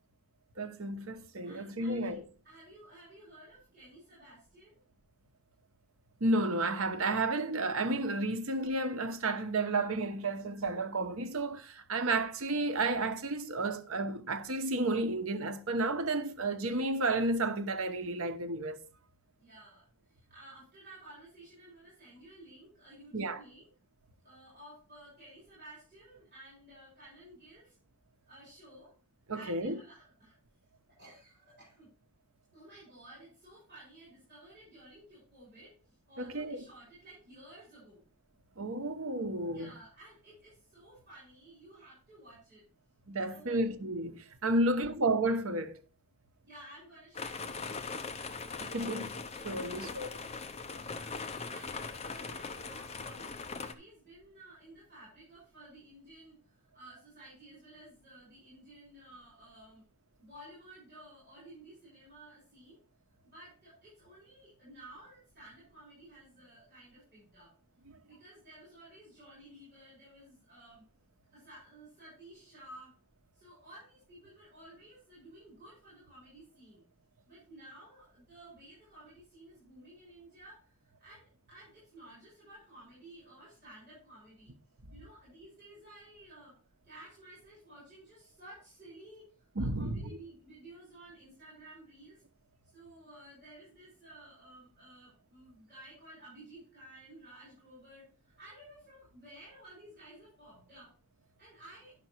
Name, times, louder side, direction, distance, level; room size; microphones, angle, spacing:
voice 1, 0.6-2.2 6.2-18.8 23.1-23.4 29.3-29.8 36.2-36.6 38.6-39.7 43.1-45.8 48.6-49.1 49.4-50.1 67.9-68.0 89.6-90.0, right 2 dB, 80° right, 1.0 m, -32 dB
voice 2, 1.4-2.2 2.4-4.8 19.4-23.7 24.2-27.8 28.3-28.9 29.3-30.3 30.9-31.9 32.5-38.0 39.5-42.6 43.3-43.7 44.5-44.9 46.4-48.2 49.6-50.0 50.7-51.2 51.5-59.8 60.2-62.8 63.2-67.5 67.9-70.8 71.3-72.9 73.3-76.8 77.2-84.5 84.9-86.6 86.8-92.2 92.6-100.9 101.4-101.9, right 1 dB, 35° right, 6.1 m, -54 dB
sound 1, 47.1-53.7, left 4 dB, 30° left, 0.6 m, -40 dB
10.5 x 6.0 x 4.5 m
head